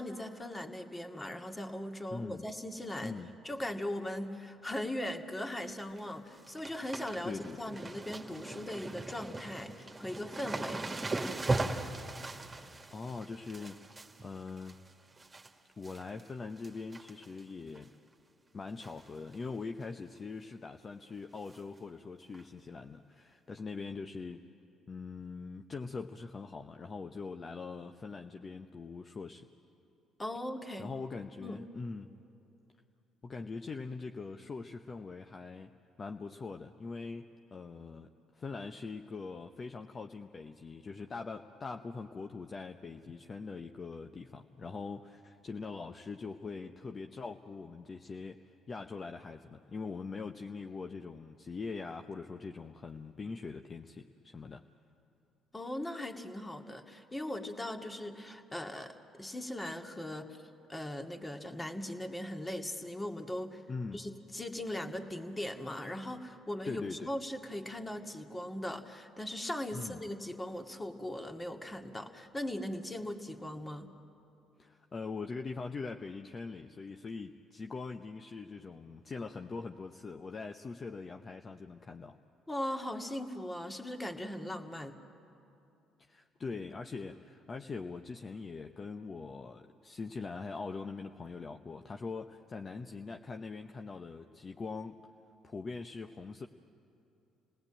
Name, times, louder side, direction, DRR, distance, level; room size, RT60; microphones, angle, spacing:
voice 1, 0.0-3.2 3.4-10.9 11.2-11.5 30.2-30.9 31.4-31.6 55.5-60.4 60.7-63.6 63.9-73.9 82.5-85.0, left 1 dB, 20° left, 4 dB, 2.2 m, -39 dB
voice 2, 2.1-2.4 3.0-3.3 7.2-7.8 12.6-14.8 15.8-17.9 18.5-24.4 24.9-29.5 30.8-32.1 33.2-35.7 36.0-38.1 38.3-48.4 48.7-54.6 63.7-64.0 66.6-67.1 69.7-70.0 74.6-82.2 86.0-95.0 95.4-96.5, left 4 dB, 35° left, 5 dB, 0.9 m, -42 dB
tree-falling-down-in-forrest, 5.7-6.0 6.3-15.5 15.8-16.3 16.6-17.4 17.7-17.8 18.8-19.1 19.3-19.4 19.8-19.9 21.5-21.6 22.3-22.4, right 2 dB, 25° right, 2.1 m, -39 dB
29.0 x 19.0 x 8.9 m, 2.7 s
hypercardioid pair, 50°, 0 cm